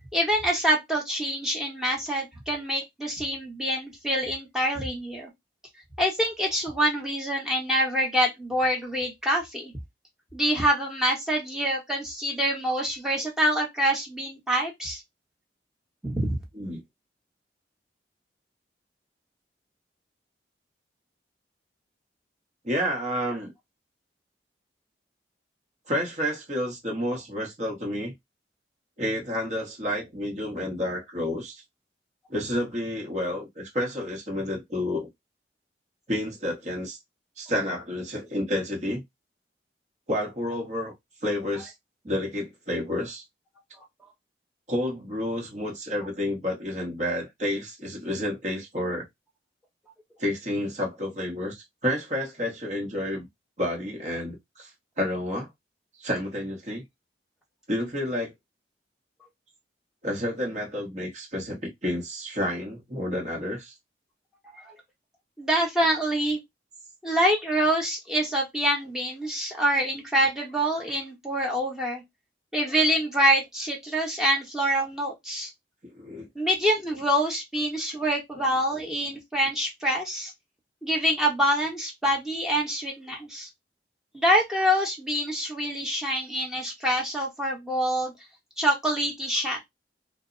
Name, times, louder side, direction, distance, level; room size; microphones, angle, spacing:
voice 1, 0.1-5.3 6.0-9.7 10.3-15.0 16.0-16.4 43.8-43.9 64.4-64.7 65.4-66.4 67.0-72.0 72.5-75.5 76.3-80.3 80.8-83.5 84.1-88.1 88.6-89.7, equal, 5° right, 0.8 m, -26 dB
voice 2, 22.6-23.5 25.9-28.1 29.0-31.6 32.3-35.1 36.1-37.0 37.4-39.0 40.1-40.9 41.2-41.7 42.0-43.2 44.7-49.1 50.2-53.3 53.6-54.7 55.0-55.5 56.0-56.8 57.7-58.3 60.0-63.7 75.9-76.3, left 1 dB, 40° right, 0.8 m, -30 dB
2.0 x 2.0 x 3.6 m
head